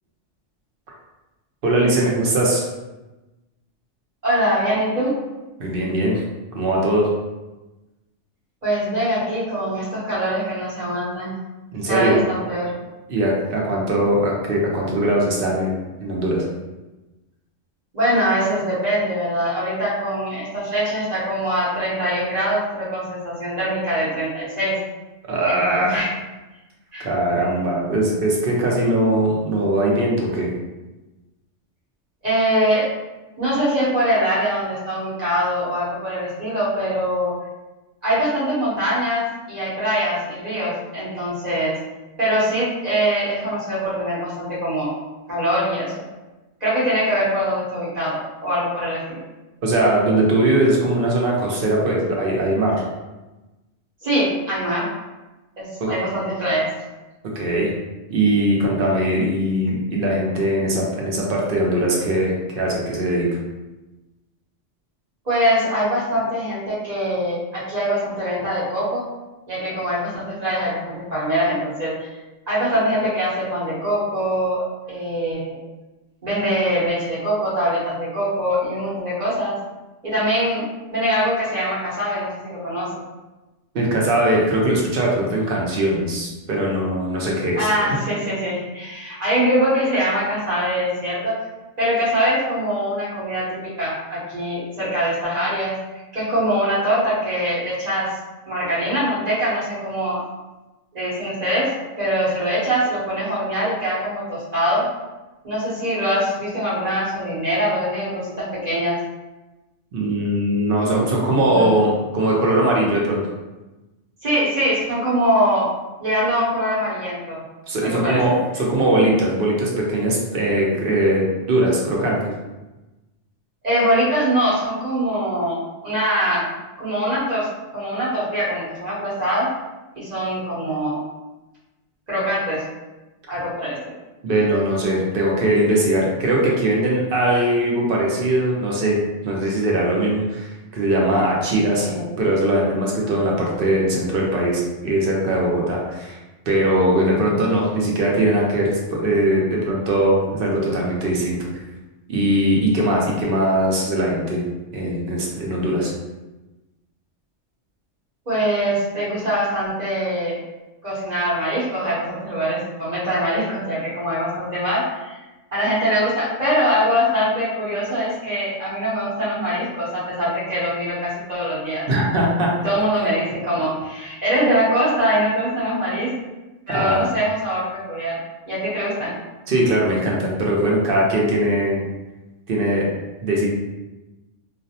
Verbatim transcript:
Hola, Alicia, ¿cómo estás? Hola, bien, ¿y tú? Muy bien, bien. ¿Cómo va todo? Pues bien, aquí con estos calores que no se aguantan, ¿En cada vez serio? están peor. ¿Y a, a cuánto, a qué, a cuántos grados están en, en Honduras? Bueno, a veces depende, ¿verdad? Ahorita con esta fecha está como a treinta y un grados, pero con sensación térmica de treinta y seis. Entonces, Ah, caramba. Es, es que casi no, no hay viento, ¿qué? eh, no sé si es por el área donde está ubicado o algo por el estilo, pero hay bastantes montañas y hay playas y ríos, entonces, pero sí eh, es conocido por tener bastante como calor y eso. Creo que tiene que ver por dónde está ubicado o algo por el estilo. O sea, donde tú vives es como una zona costera, pues hay, hay mar. Sí, hay mar, es, hay Ok. bastantes playas. Ok. Y contame, y, y la gente en esa, en esa parte de Honduras, ¿qué, qué hace? ¿A qué se dedica? Pues hay bastante gente que aquí hay bastante venta de coco, ya que como hay bastantes playas, hay bastantes palmeras, entonces hay bastante gente que hace pan de coco, eh, vende leche de coco, tabletas de coco y un montón de cosas. Y también venden algo que se llama casabe, no sé si lo conoces. El casabe, creo que lo he escuchado de pronto en canciones, pero no, no sé qué es. Ah, sí, sí, sí. Hay un grupo que se llama casabe, es cierto, pero casabe es como una comida típica aquí cerca de estas áreas, que es como una torta que le echas margarina, manteca, no sé cómo le dicen ustedes, pero se lo echas, lo pones a hornear y queda como tostado. No sé si lo has visto en alguna gasolinera, lo venden en bolsitas pequeñas. Mm, no, son, son No. como, como de color amarillo de pronto. Sí, sí, son como llegando a un color amarillento, Son, eso son parece. como, son como bolitas, bolitas pequeñas, eh, eh, duras, crocantes. Eh, bolitas no, son como una, como una tos, como una tortilla, como que son aplastadas y son como crocantes, algo por el estilo. Ve, no, no sé, tengo que investigar. Creo que aquí venden algo parecido, no sé, no sé si será lo mismo, que se llama achiras, Okay. pero eso lo venden más que todo en la parte del centro del país, eh, cerca de Bogotá. Pero de pronto no, ni siquiera tiene nada que ver, es, eh, de pronto es algo totalmente distinto. ¿Y, y qué más? ¿Y qué más de la gente en, este- en Honduras? Pues te gusta bastante cocinar mariscos, hay bastantes lugares con venta de mariscos, ya que como hay bastante mar, a la gente le gusta, pero algo bastante curioso es que a mí no me gustan los mariscos, a pesar de que los miro casi todos los días. Y todo el mundo me dice como, eres de la costa y no te gustan los mariscos, pero no Ah, sé, es un sabor peculiar. ¿Y a ti te gustan? sí, claro, me encantan, pero bueno, cada quien tiene, tiene,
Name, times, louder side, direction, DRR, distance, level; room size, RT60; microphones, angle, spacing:
voice 1, 1.6-2.6 5.6-6.2 6.5-7.1 11.7-12.2 13.1-16.4 25.3-26.0 27.0-30.5 49.6-52.8 55.8-55.9 57.3-57.7 58.1-63.3 83.7-87.8 109.9-113.3 117.7-122.3 134.2-139.0 139.2-141.9 142.2-146.2 146.5-151.4 152.1-154.4 154.7-155.9 171.9-172.7 176.7-177.1 179.5-181.8 182.5-182.9 183.2-183.5, right 1 dB, 60° right, -2 dB, 0.7 m, -20 dB
voice 2, 4.2-5.1 8.6-11.3 11.9-12.7 17.9-24.8 25.5-26.1 26.9-27.1 32.2-32.9 33.4-37.3 38.0-41.8 42.2-44.9 45.3-46.0 46.6-49.0 54.0-54.9 55.6-56.7 65.2-69.0 69.5-72.1 72.5-74.6 74.9-75.6 76.2-79.6 80.0-80.6 80.9-82.9 87.6-91.3 91.8-95.7 96.1-98.1 98.5-100.2 100.9-101.7 102.0-104.9 105.4-109.0 111.4-111.7 114.2-115.7 116.0-117.4 117.8-118.2 123.6-126.5 126.8-127.5 127.7-129.5 130.0-131.0 132.1-132.7 133.3-133.8 141.8-142.1 158.3-160.4 160.8-165.2 165.5-171.9 172.6-176.1 176.7-178.2 178.5-179.1, equal, 40° right, -9 dB, 0.9 m, -23 dB
2.4 x 2.1 x 2.6 m, 1.1 s
omnidirectional pair, 1.3 m